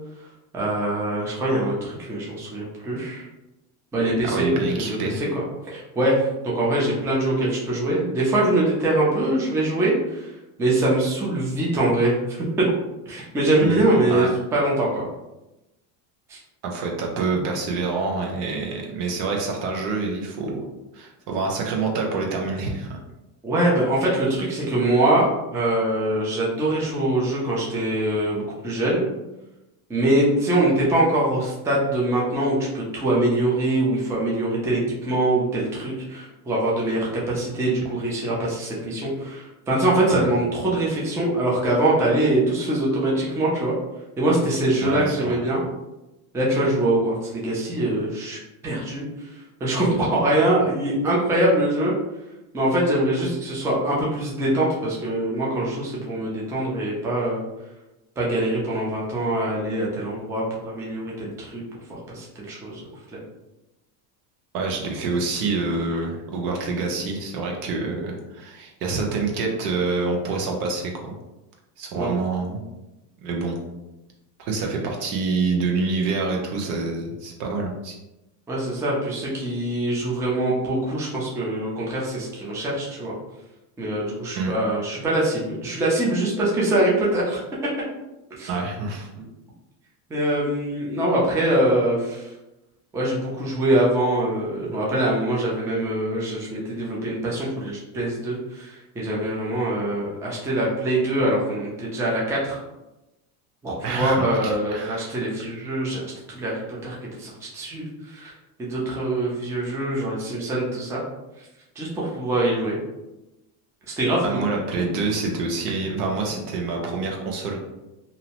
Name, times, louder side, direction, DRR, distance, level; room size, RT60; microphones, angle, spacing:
voice 1, 0.5-3.3 3.9-12.7 13.1-15.0 16.3-16.4 23.4-29.1 29.9-43.7 44.2-45.6 46.3-51.9 52.5-57.4 58.2-61.6 61.9-63.2 71.9-72.1 78.5-83.1 83.8-87.4 88.4-88.5 90.1-92.3 92.9-102.6 103.6-108.3 108.6-111.0 111.4-111.5 111.8-112.8 113.9-114.4, right 1 dB, 5° right, -5 dB, 0.3 m, -23 dB
voice 2, 4.2-5.2 13.6-13.8 14.1-14.3 16.6-20.6 20.9-23.0 40.1-40.3 44.8-45.4 64.5-71.2 71.8-72.6 73.2-73.6 74.4-77.9 84.4-84.5 88.5-89.1 103.8-105.2 114.2-117.6, right 3 dB, 80° right, 1 dB, 0.9 m, -27 dB
2.7 x 2.0 x 2.9 m, 0.98 s
supercardioid pair, 125°, 47 cm